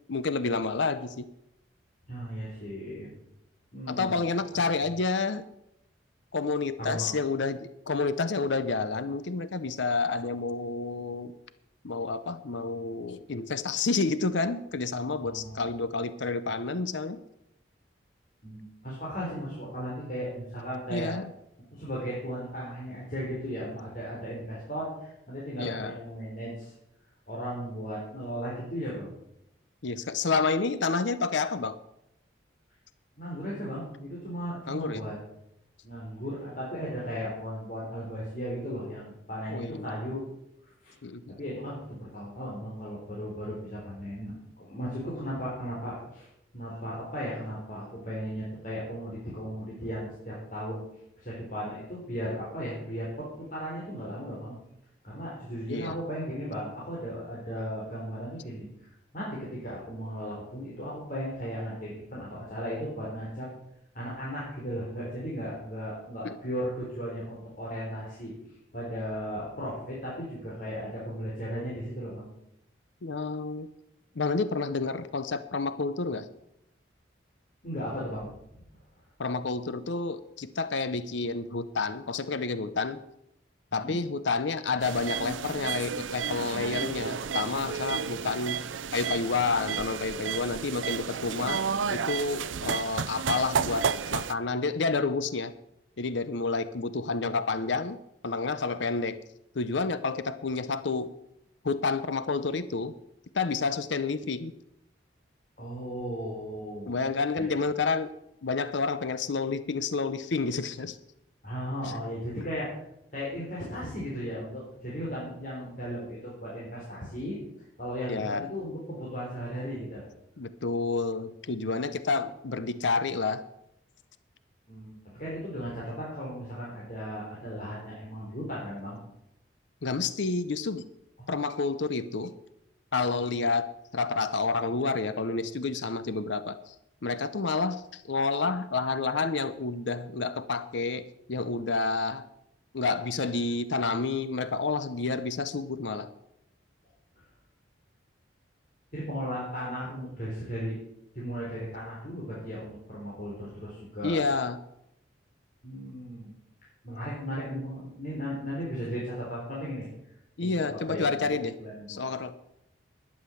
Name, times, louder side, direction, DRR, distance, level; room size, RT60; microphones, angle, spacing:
voice 1, 0.1-1.3 3.9-5.4 6.3-11.4 11.8-17.2 20.9-21.3 25.6-26.0 29.8-31.8 34.7-35.0 39.5-39.9 41.0-41.3 55.7-56.0 66.2-66.4 73.0-73.7 74.2-76.3 79.2-83.0 83.7-88.6 88.9-91.6 91.9-95.5 96.0-98.0 98.2-99.2 99.5-101.1 101.6-102.9 103.3-104.5 106.9-108.1 108.4-111.0 111.8-111.9 112.4-112.5 118.1-118.5 120.4-123.4 129.8-130.9 131.3-132.3 132.9-133.7 133.9-136.7 137.0-142.2 142.7-146.1 154.0-154.6 160.4-161.6 161.9-162.4, left 4 dB, 75° left, 14 dB, 0.7 m, -29 dB
voice 2, 2.1-3.1 3.7-4.2 6.8-7.1 15.2-15.6 18.4-21.1 21.7-26.7 27.3-29.1 33.2-35.2 35.8-40.2 40.8-40.9 41.4-46.3 46.5-50.8 51.2-54.6 55.0-58.9 59.1-63.5 63.9-68.3 68.7-72.3 77.6-78.3 83.7-84.0 105.6-107.0 107.4-107.5 111.4-112.7 113.1-117.4 117.8-120.0 124.7-129.0 131.2-131.3 148.9-150.8 151.1-154.2 155.6-156.3 156.8-160.1 160.4-161.2 161.6-162.0, equal, 45° left, -6 dB, 3.7 m, -36 dB
sound 1, 84.8-94.3, right 6 dB, 85° right, 0.5 m, -32 dB
11.5 x 9.6 x 7.0 m, 0.81 s
head